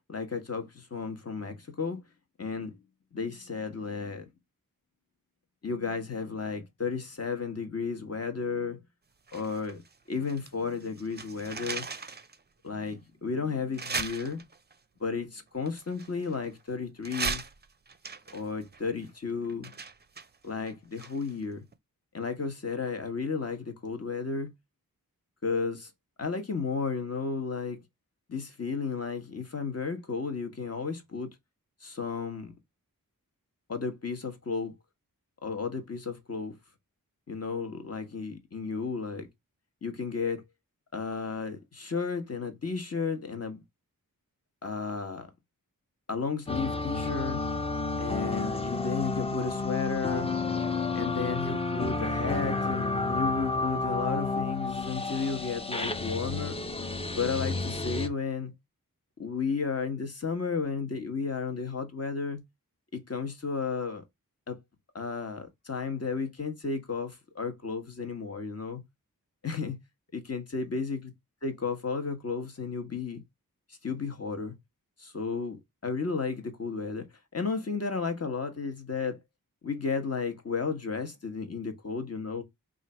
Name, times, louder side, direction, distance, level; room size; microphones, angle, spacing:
voice 1, 0.1-2.0 2.4-2.8 3.1-4.3 5.6-8.8 9.3-9.8 10.1-11.9 12.6-14.4 15.0-17.4 18.3-19.8 20.4-21.6 22.1-24.5 25.4-25.9 26.2-27.8 28.3-31.3 31.8-32.5 33.7-34.7 35.4-36.6 37.3-39.3 39.8-40.4 40.9-43.6 44.6-45.3 46.1-47.4 48.0-50.3 50.9-56.6 57.2-58.5 59.2-62.4 62.9-64.0 64.5-64.6 64.9-68.8 69.4-69.8 70.1-71.1 71.4-73.2 73.7-74.5 75.0-77.0 77.3-79.2 79.6-82.4, left 5 dB, 45° left, 1.1 m, -33 dB
sound 1, 9.3-10.5 10.8-12.4 12.9-13.0 13.7-14.8 15.6-16.6 17.0-21.4 21.7-21.8, right 4 dB, 30° right, 0.5 m, -38 dB
sound 2, 46.5-58.1, left 3 dB, 15° left, 0.5 m, -31 dB
3.2 x 2.6 x 4.2 m
wide cardioid pair, 60°, 35 cm